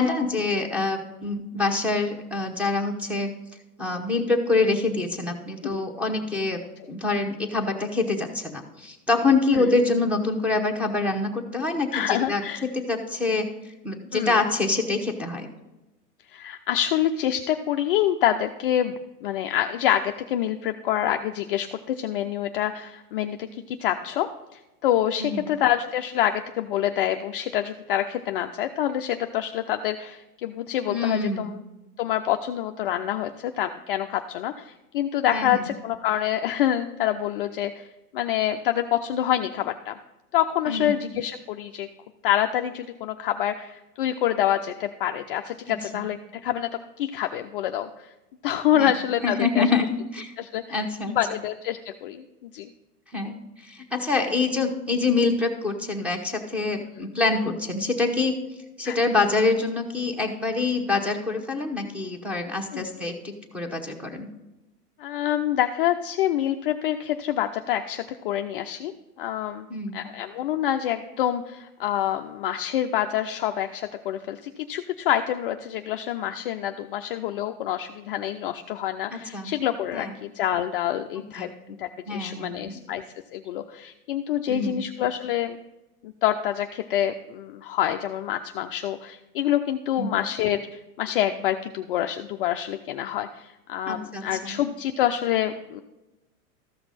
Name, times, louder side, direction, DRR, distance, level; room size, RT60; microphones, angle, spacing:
voice 1, 0.0-3.3 3.8-6.6 6.9-13.5 13.8-15.5 25.2-25.4 30.9-31.5 35.3-35.6 40.7-40.9 45.7-46.0 48.7-48.9 49.2-50.3 50.7-51.2 53.1-58.3 58.8-64.3 69.7-70.0 79.1-79.5 79.9-80.1 81.4-81.5 82.1-82.7 84.5-84.8 90.0-90.1 93.9-94.6, left 3 dB, 5° right, -1 dB, 0.9 m, -26 dB
voice 2, 11.9-12.7 14.1-14.4 16.3-18.9 19.2-31.6 32.0-37.9 38.1-39.9 40.3-41.9 42.2-46.7 47.0-48.1 48.4-49.6 50.4-52.7 57.0-57.1 58.8-59.0 62.7-62.9 65.0-68.9 69.2-69.7 69.9-81.5 81.8-83.0 83.3-85.6 86.0-95.8, left 11 dB, 40° left, 6 dB, 0.4 m, -27 dB
13.5 x 5.9 x 4.1 m, 1.0 s
hypercardioid pair, 125°, 47 cm